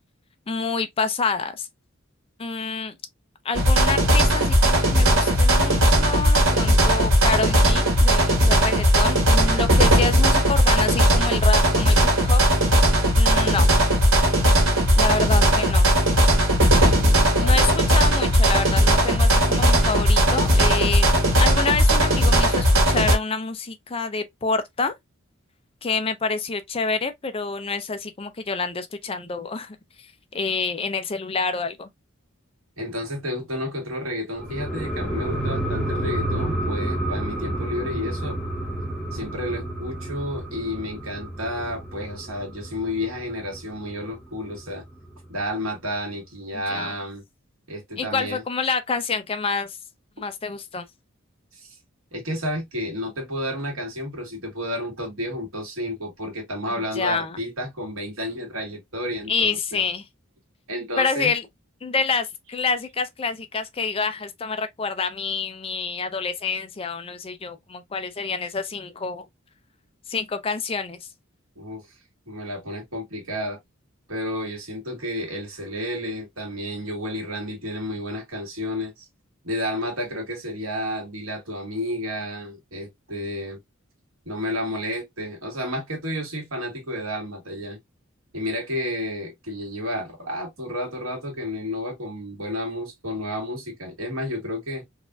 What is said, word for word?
Muy pasadas. Mm, ¿alguna artista así como que me guste mucho? De pronto Karol G, de, de reggaetón. Mm, Lo que ya es música urbana, así como el rap, como el hip hop. mm, No, la verdad que no. No he escuchado mucho, la verdad, no tengo así como mi favorito. Eh, alguna vez un amigo me hizo escuchar una música de Porta que me pareció chévere, pero no es así como que yo la ando escuchando eh, en el celular o algo. Entonces te gusta uno que otro reggaetón. Fíjate que a mí me gusta bastante el reggaetón, pues para mi tiempo libre y eso, siempre lo escucho y me encanta, pues, o sea, yo soy muy vieja generación, muy old school, o sea, Dálmata, Nicky Ya. Jam, este ¿Y cuál fue también. como la canción que más, más te gustó? Es que sabes que no te puedo dar una canción, pero sí te puedo dar un top diez, un top cinco, porque estamos hablando de Ya. artistas con veinte años de trayectoria, Y entonces, sí. Pero sí, entonces, el, de las clásicas, clásicas que diga, "Ah, esto me recuerda a mi, mi adolescencia o no sé yo, como cuáles serían esas cinco, cinco canciones. uf, me la pones complicada. Pero yo siento que el Celele, también Jowell y Randy tienen muy buenas canciones. De Dálmata creo que sería Dile a tu amiga, este, No me la moleste. O sea, más que tú, yo soy fanático de Dálmata ya. Y mira que, que ya lleva rato, rato, rato que no innova con buena mus con nueva música. Es más, yo creo que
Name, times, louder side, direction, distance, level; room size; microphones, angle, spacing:
voice 1, 0.5-1.7 2.4-3.0 3.4-12.4 13.2-13.7 15.0-15.9 17.4-21.1 21.4-24.9 25.8-29.8 30.3-31.9 46.5-46.9 48.0-49.8 50.2-50.8 57.0-57.4 59.3-60.0 61.0-61.4 61.8-69.3 70.1-71.1, left 4 dB, 25° left, 0.5 m, -27 dB
sound 1, 3.5-23.1, equal, 70° right, 1.5 m, -18 dB
voice 2, 16.7-17.8 32.8-38.4 39.1-44.8 45.3-47.2 47.7-48.4 51.5-51.7 52.1-59.8 60.7-61.3 71.5-71.8 72.3-73.6 74.1-79.1 79.4-83.6 84.2-87.8 88.3-94.8, left 1 dB, 85° right, 1.7 m, -31 dB
sound 2, 34.4-43.5 43.8-43.9, right 1 dB, 5° left, 0.9 m, -29 dB
4.0 x 2.5 x 2.3 m
head